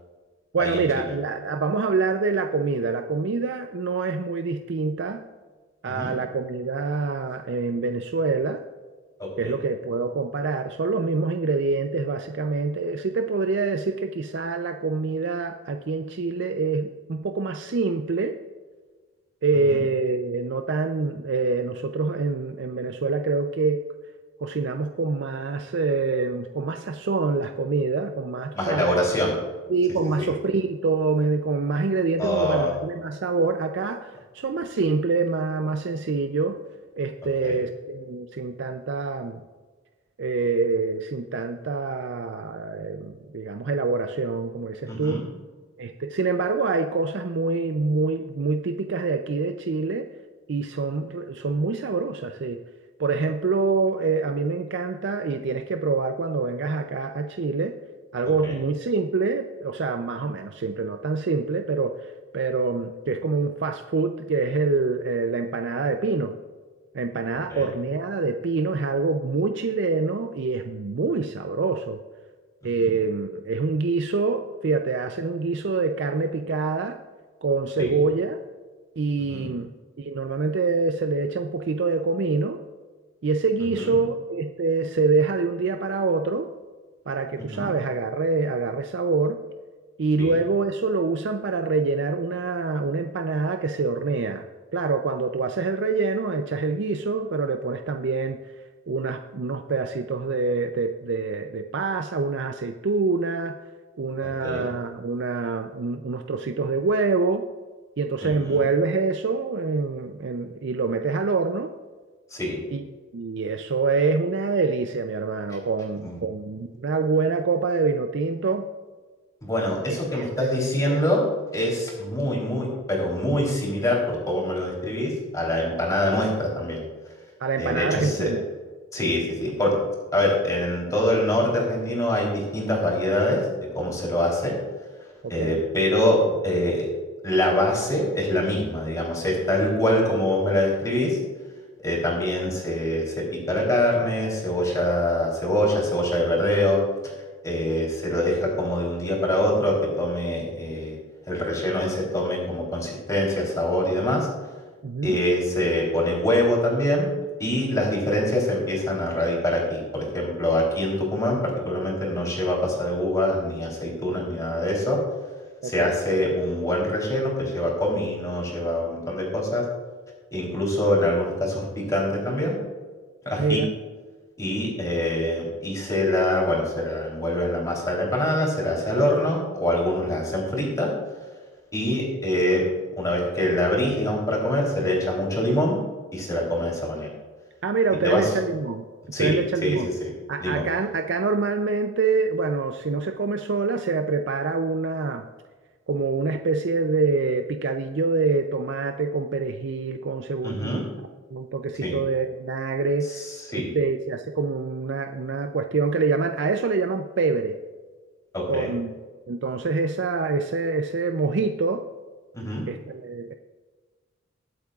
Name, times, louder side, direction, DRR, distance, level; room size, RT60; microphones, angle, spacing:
voice 1, 0.5-5.2 5.8-8.6 9.4-18.3 19.4-23.8 24.4-29.0 29.7-36.6 37.0-39.4 40.2-45.2 45.8-50.1 50.5-52.6 53.0-57.7 58.1-66.3 66.9-72.0 72.6-77.0 77.4-78.4 79.0-79.7 80.0-82.6 83.2-86.5 87.1-89.4 90.0-94.4 94.7-98.4 98.9-103.6 104.0-107.4 108.0-111.7 112.7-112.8 113.1-118.7 119.9-120.6 120.9-121.0 127.4-128.4 135.4-135.6 154.8-155.2 165.6-165.9 173.4-173.7 187.6-188.8 189.2-189.9 190.3-195.3 195.9-200.8 201.3-203.2 203.5-207.6 208.5-208.9 209.3-211.8 212.7-213.3, right 4 dB, 65° right, 7 dB, 0.5 m, -25 dB
voice 2, 9.2-9.5 28.5-29.3 30.2-30.3 32.2-32.7 37.4-37.6 44.9-45.2 58.4-58.5 67.5-67.7 72.8-72.9 77.8-77.9 79.3-79.5 83.8-83.9 87.5-87.7 90.2-90.3 104.2-104.7 108.2-108.6 112.3-112.6 116.0-116.2 119.4-121.2 121.5-126.8 127.6-128.3 128.9-129.8 130.1-133.5 133.7-134.5 135.3-136.9 137.2-141.2 141.8-147.1 147.4-151.0 151.3-154.3 155.0-157.1 157.4-165.0 165.6-169.6 170.3-172.6 173.2-173.6 174.4-180.9 181.7-182.6 183.0-185.8 186.1-187.1 188.0-188.3 189.1-190.1 190.4-190.7 200.4-200.8 201.8-202.0 203.2-203.3 203.5-203.7 208.3-208.7 212.3-212.6, left 1 dB, 15° left, -3 dB, 3.4 m, -24 dB
21.0 x 8.4 x 2.4 m, 1.4 s
head